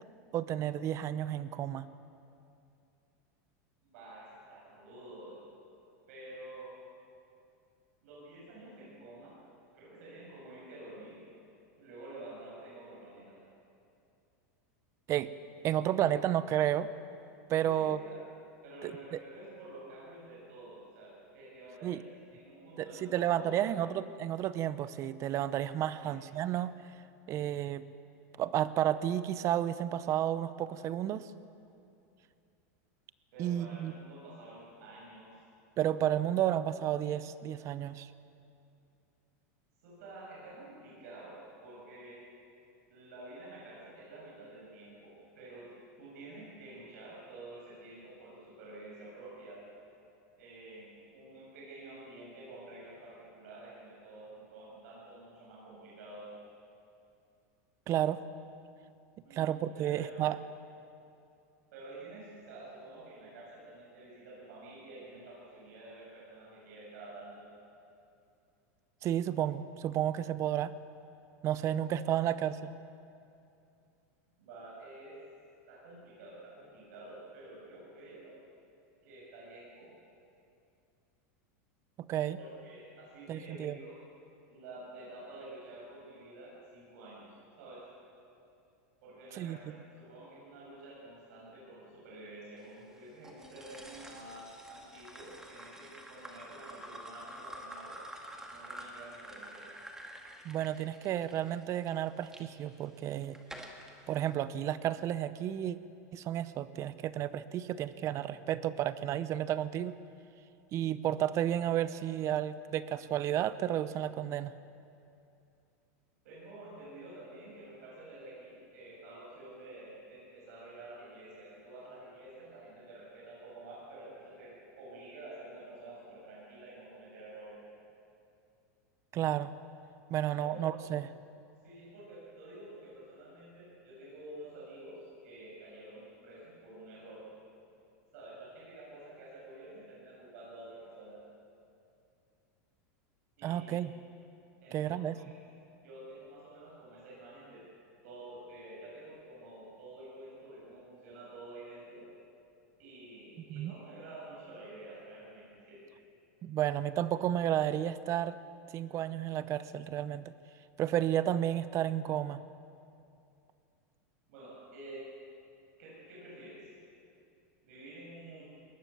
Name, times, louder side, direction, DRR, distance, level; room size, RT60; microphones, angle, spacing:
voice 1, 0.3-1.9 15.1-15.3 15.6-16.9 17.5-18.0 18.8-19.2 21.8-22.0 22.8-26.7 27.3-27.8 28.4-31.3 33.4-33.9 35.8-38.1 57.9-58.2 59.3-60.4 69.0-70.7 71.4-72.7 82.0-82.4 83.3-83.8 89.4-89.6 100.4-103.4 104.1-105.8 106.1-110.0 110.7-114.5 129.1-129.5 130.1-131.1 143.4-143.9 144.7-145.2 153.5-153.7 156.4-158.3 158.7-160.2 160.8-162.4, right 11 dB, 35° right, 15 dB, 0.8 m, -32 dB
voice 2, 3.8-5.5 6.1-6.7 8.0-9.4 9.7-11.2 11.8-13.4 17.6-18.3 18.6-23.9 26.0-26.2 33.3-35.3 39.8-42.2 42.9-45.7 46.0-49.6 50.4-56.3 59.2-60.4 61.7-67.4 74.4-75.2 75.7-78.3 79.0-79.9 82.4-84.0 84.5-87.3 87.6-87.8 89.0-98.0 98.5-99.7 116.2-127.6 130.4-130.6 131.6-137.3 138.1-141.2 143.4-143.8 144.6-145.4 145.8-147.6 148.0-152.0 152.8-155.8 164.3-165.1 165.8-166.7 167.6-168.4, right 2 dB, 70° right, -6 dB, 7.4 m, -49 dB
sound 1, 93.2-102.4 103.0-103.9, right 1 dB, 5° right, 2.1 m, -48 dB
21.5 x 19.5 x 7.1 m, 2.6 s
supercardioid pair, 140°, 9 cm